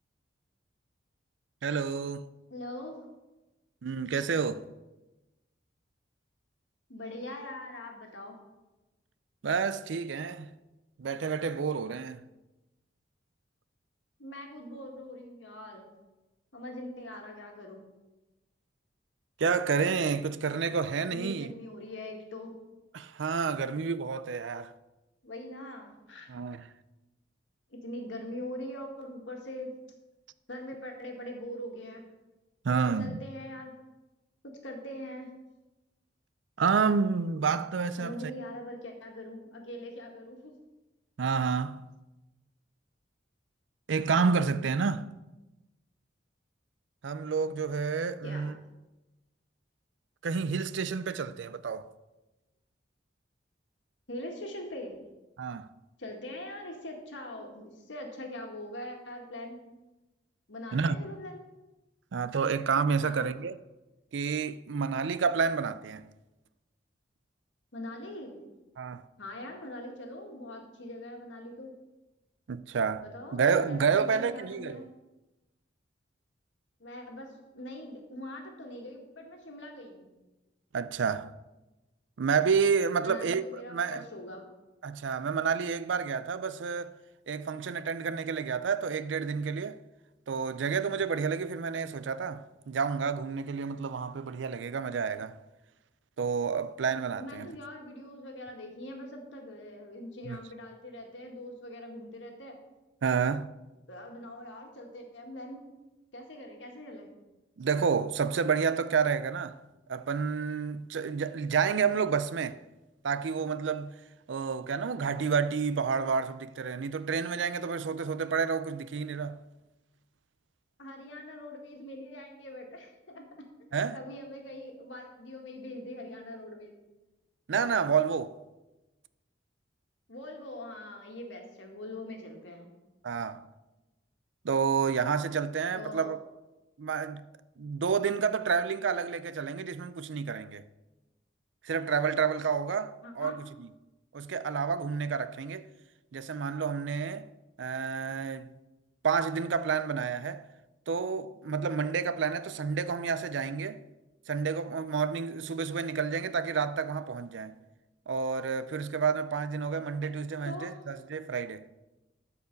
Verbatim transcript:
Hello. Hello. हम्म, कैसे हो? बढ़िया यार, आप बताओ। बस ठीक है। बैठे बैठे बोर हो रहे हैं। मैं खुद बोर हो रही हूँ यार। समझ नहीं आ रहा क्या करूँ। क्या करें, कुछ करने को है इतनी नहीं। गर्मी हो रही है एक तो। हाँ, गर्मी भी बहुत है यार। वही ना। हाँ। इतनी गर्मी हो रही है और ऊपर से घर में पड़े पड़े बोर हो गए हैं। बाहर हाँ। चलते हैं यार, कुछ करते हैं। आम बात तो वैसे आप समझ नहीं सही। आ रहा पर क्या करूँ, अकेले क्या करूँ। हाँ हाँ। एक काम कर सकते हैं ना। हम लोग जो है क्या? हम्म, कहीं हिल स्टेशन पे चलते हैं, बताओ। हिल स्टेशन पे हाँ। चलते हैं यार। इससे अच्छा इससे अच्छा क्या वो होगा यार। प्लान है बनाते ना। हैं, चलो प्लान। हाँ, तो एक काम ऐसा हाँ। करेंगे कि मनाली का प्लान बनाते हैं। मनाली। हाँ। हाँ यार, मनाली चलो, बहुत अच्छी जगह है मनाली तो। अच्छा। बताओ गए कैसे गए हो कैसी पहले कि जगह नहीं गए हो? है। मैं बस नहीं, वहां तक तो नहीं गई बट मैं शिमला गई हूँ। अच्छा। मैं भी मतलब मनाली एक मेरा मैं फर्स्ट होगा। अच्छा, मैं मनाली एक बार गया था बस। एक फंक्शन अटेंड करने के लिए गया था, तो एक डेढ़ दिन के लिए। तो जगह तो मुझे बढ़िया लगी, फिर मैंने सोचा था जाऊंगा घूमने के लिए, मतलब वहां पे बढ़िया लगेगा, मजा आएगा। तो अब प्लान बनाते मैंने हैं तो फिर। यार वीडियोस वगैरह देखी हैं बस अब तक। इंस्टाग्राम पे डालते रहते हैं, दोस्त वगैरह घूमते रहते हैं। हाँ। तो यार बनाओ यार, चलते हैं प्लान। कैसे करें, कैसे चले? देखो, सबसे बढ़िया तो क्या रहेगा ना। अपन च- ज- जाएंगे हम लोग बस में, ताकि वो मतलब अ, क्या ना, वो घाटी वाटी पहाड़ वहाड़ सब दिखते रहे। नहीं तो ट्रेन में जाएंगे तो फिर सोते सोते पड़े रहो, कुछ दिख ही नहीं रहा। हरियाणा रोडवेज में नहीं जाएंगे बट है। कभी हमें कहीं वादियों में ही भेज दे हरियाणा रोडवेज। ना ना, वॉल्वो। वोल्वो, हाँ ये बेस्ट है, वोल्वो में चलते हैं। हाँ। तो यहाँ से चलते हैं मतलब तो म- दो दिन का तो ट्रैवलिंग का अलग लेके चलेंगे, जिसमें हम कुछ नहीं करेंगे। सिर्फ ट्रैवल ट्रैवल का होगा, हाँ और कुछ हाँ। नहीं। उसके अलावा घूमने का रखेंगे। जैसे मान लो हमने अ, पाँच दिन का प्लान बनाया है। तो मतलब मंडे का प्लान है, तो संडे को हम यहाँ से जाएंगे। संडे को मॉर्निंग सुबह सुबह निकल जाएंगे, ताकि रात तक वहाँ पहुँच जाएं। और फिर उसके बाद में पाँच दिन हो गए, मंडे ट्यूसडे वेंसडे तो थर्सडे फ्राइडे।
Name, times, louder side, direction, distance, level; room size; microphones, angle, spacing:
voice 1, 1.6-2.3 3.8-4.7 9.4-10.5 11.0-12.2 19.4-21.5 22.9-24.7 26.3-26.6 32.6-33.2 36.6-38.1 41.2-41.8 43.9-45.1 47.0-48.5 50.2-51.9 55.4-55.7 60.7-61.0 62.1-63.6 64.1-66.1 68.8-69.0 72.5-73.0 73.3-74.8 80.7-81.3 82.2-84.0 84.8-86.9 87.3-89.8 90.3-95.4 96.2-97.5 100.3-100.4 103.0-103.5 107.6-109.6 109.9-112.6 113.0-114.0 114.3-119.4 123.7-124.0 127.5-128.3 133.0-133.4 134.4-136.2 136.8-137.2 137.6-140.6 141.6-143.3 143.6-143.7 144.1-145.6 146.1-147.3 147.6-148.5 149.0-150.5 150.9-153.8 154.3-157.5 158.1-161.6, right 6 dB, 80° right, 0.5 m, -29 dB
voice 2, 2.5-3.1 6.9-8.4 14.2-15.9 16.5-17.8 21.1-22.6 25.2-26.3 27.7-29.7 30.5-32.0 32.7-33.7 34.6-35.3 38.0-40.5 48.2-48.5 54.1-55.0 56.0-59.6 60.5-61.4 63.0-63.3 67.7-68.4 69.2-71.7 73.0-74.9 76.8-80.1 83.0-84.5 87.4-87.6 97.2-102.6 103.9-105.6 106.1-107.1 120.8-123.4 123.9-126.8 130.1-132.7 135.7-136.1 143.0-143.4 160.5-160.8, left 1 dB, 85° left, 1.8 m, -42 dB
12.5 x 4.8 x 5.2 m
head